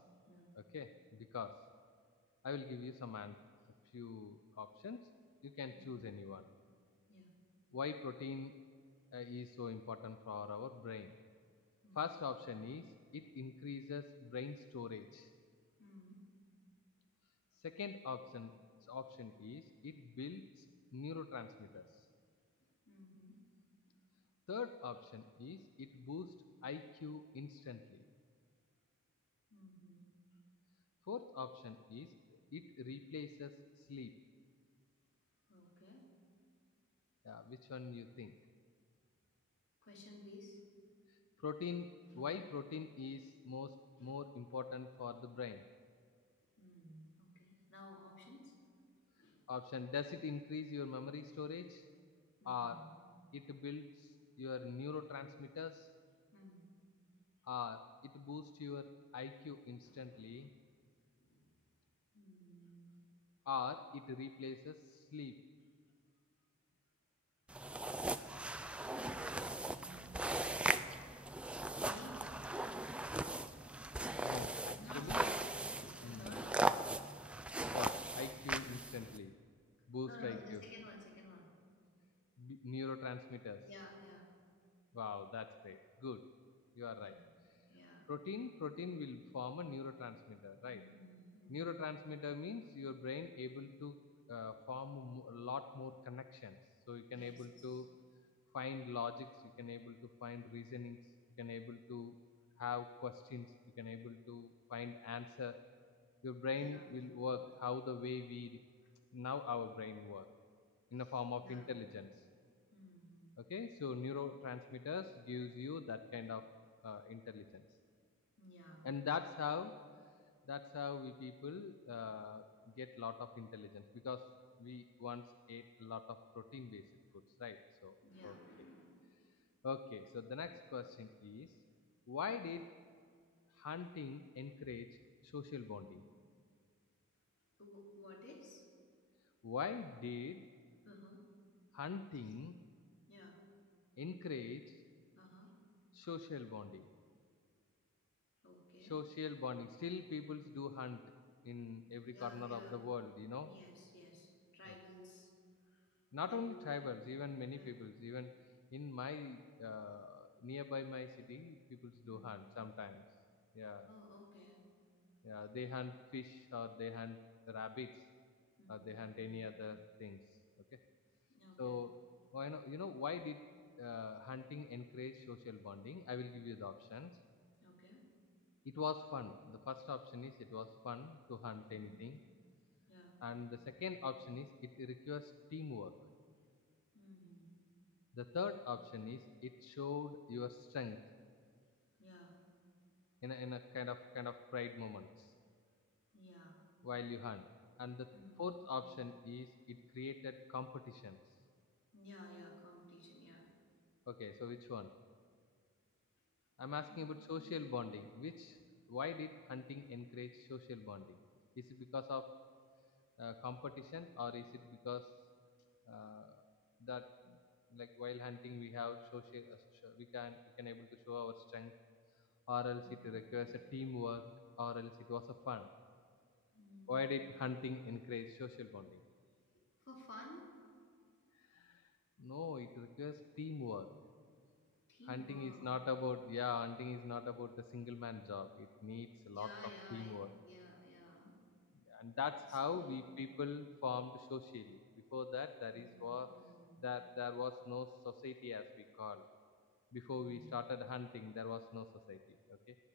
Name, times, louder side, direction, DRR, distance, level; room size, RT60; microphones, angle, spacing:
voice 1, 0.7-1.7 2.4-3.4 3.9-5.0 5.4-6.4 7.7-8.5 9.1-11.1 12.0-15.3 17.5-18.5 18.9-20.7 20.9-22.1 24.5-26.4 26.6-28.0 31.1-32.1 32.5-34.1 37.2-38.3 41.1-43.8 44.0-45.6 49.5-51.9 52.5-52.9 53.3-55.9 57.5-60.5 63.5-65.3 74.2-75.2 76.0-76.3 77.7-79.3 79.9-80.6 82.4-83.6 84.9-86.2 86.8-87.2 88.1-90.8 91.5-94.0 94.3-96.6 96.9-97.9 98.5-102.2 102.6-103.5 103.8-105.6 106.2-108.6 109.1-110.3 110.9-112.2 113.4-116.6 116.8-117.6 118.8-119.8 120.5-122.4 122.8-124.3 124.6-126.8 127.4-127.6 127.8-128.0 128.2-128.3 129.6-131.6 132.1-132.7 133.5-134.9 135.2-136.0 139.4-140.5 141.7-142.6 144.0-144.8 145.9-146.9 148.8-151.0 151.4-153.5 156.1-158.3 158.7-163.0 163.5-163.9 165.2-167.2 167.5-168.0 168.7-170.2 171.6-171.9 172.3-173.4 173.8-177.2 178.7-182.2 183.2-185.9 188.1-191.0 193.2-195.3 196.8-197.5 197.8-198.1 198.4-201.2 204.1-204.9 206.6-208.6 208.9-211.2 211.6-212.4 213.2-215.2 215.9-216.4 216.8-217.4 217.7-221.7 222.5-224.3 224.6-225.7 226.9-229.0 231.4-231.9 232.2-233.9 235.1-240.3 241.9-244.8 245.1-246.3 246.8-249.2 249.9-252.8, left 6 dB, 75° left, 11 dB, 0.5 m, -44 dB
voice 2, 5.7-6.0 7.1-7.3 11.8-12.0 15.8-16.2 22.8-23.4 23.9-24.0 29.5-30.1 35.5-36.0 39.8-40.6 42.1-42.2 44.0-44.2 46.6-48.6 49.2-49.5 52.4-52.8 56.3-56.6 59.8-60.5 61.2-61.5 62.1-62.9 68.9-70.3 71.7-72.2 74.7-75.2 75.7-76.7 80.1-81.5 83.6-84.3 87.0-87.3 87.7-88.1 90.6-91.8 97.1-97.8 106.5-106.8 110.9-111.1 111.4-111.7 112.7-113.3 118.4-118.9 128.0-129.0 135.6-136.0 137.6-138.7 140.8-141.2 142.2-142.3 143.1-143.4 145.1-145.5 148.4-149.0 151.8-152.8 153.4-155.3 155.7-155.9 156.2-156.9 157.5-157.8 162.0-162.5 163.8-164.6 168.6-169.4 171.3-171.8 177.6-178.1 181.7-182.0 182.9-183.2 186.9-187.6 192.0-192.4 196.1-196.6 198.1-198.5 201.9-203.5 206.9-207.5 222.8-223.3 226.5-227.1 229.8-230.5 234.9-235.7 239.2-241.3 242.5-243.0 245.7-246.8 250.1-250.5, left 1 dB, 50° left, 0 dB, 2.9 m, -56 dB
sound 1, 67.5-79.2, right 1 dB, 5° right, 0.3 m, -39 dB
18.5 x 7.2 x 9.9 m, 2.1 s
head